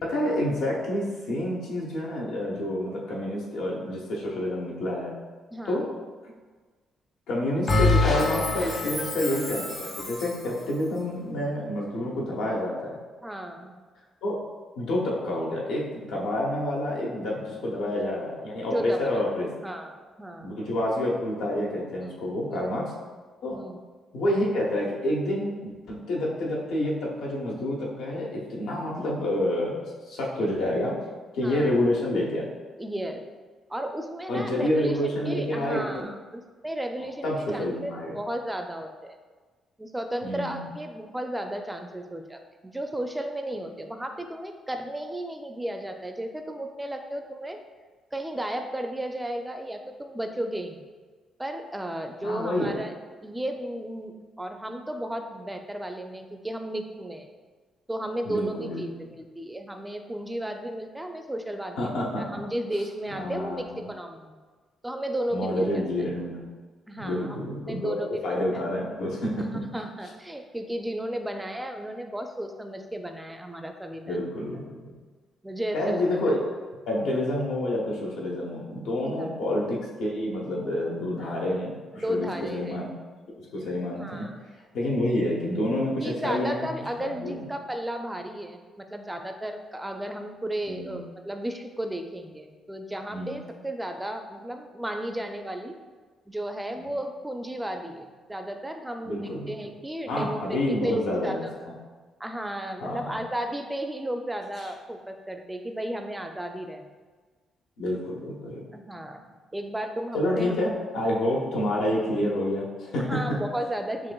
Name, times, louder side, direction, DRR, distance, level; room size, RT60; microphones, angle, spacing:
voice 1, 0.0-5.1 5.6-5.9 6.2-6.3 7.3-13.0 14.2-14.3 14.8-19.5 20.4-22.9 23.4-23.6 24.1-30.9 31.3-32.5 34.3-36.1 37.2-38.2 40.2-40.7 52.2-52.8 58.2-59.1 61.8-62.2 63.1-63.9 65.3-66.5 67.0-67.9 68.2-69.6 74.1-74.8 75.7-76.3 76.9-82.9 83.4-84.3 84.7-86.7 87.0-87.4 90.8-91.0 93.1-93.4 96.8-96.9 99.0-99.5 100.1-101.7 102.8-103.2 107.8-108.7 110.1-113.4, left 1 dB, 85° left, -3 dB, 0.9 m, -28 dB
voice 2, 5.5-5.9 13.2-13.8 18.7-19.2 19.6-20.6 22.5-22.7 23.5-23.8 31.4-31.7 32.8-33.2 33.7-35.0 35.2-39.2 39.8-47.6 48.1-50.9 51.4-52.9 53.2-57.3 57.9-64.4 64.8-65.7 66.9-68.4 69.7-74.3 75.4-76.3 79.2-79.3 81.9-82.8 84.0-84.4 86.0-95.8 96.3-101.5 102.2-106.9 108.7-109.2 109.5-110.5 113.0-114.1, right 1 dB, 10° right, 5 dB, 0.4 m, -34 dB
Bell, 7.7-10.5, left 2 dB, 45° left, 0.9 m, -25 dB
5.8 x 2.5 x 2.3 m, 1.4 s
cardioid pair, 90°, 0 cm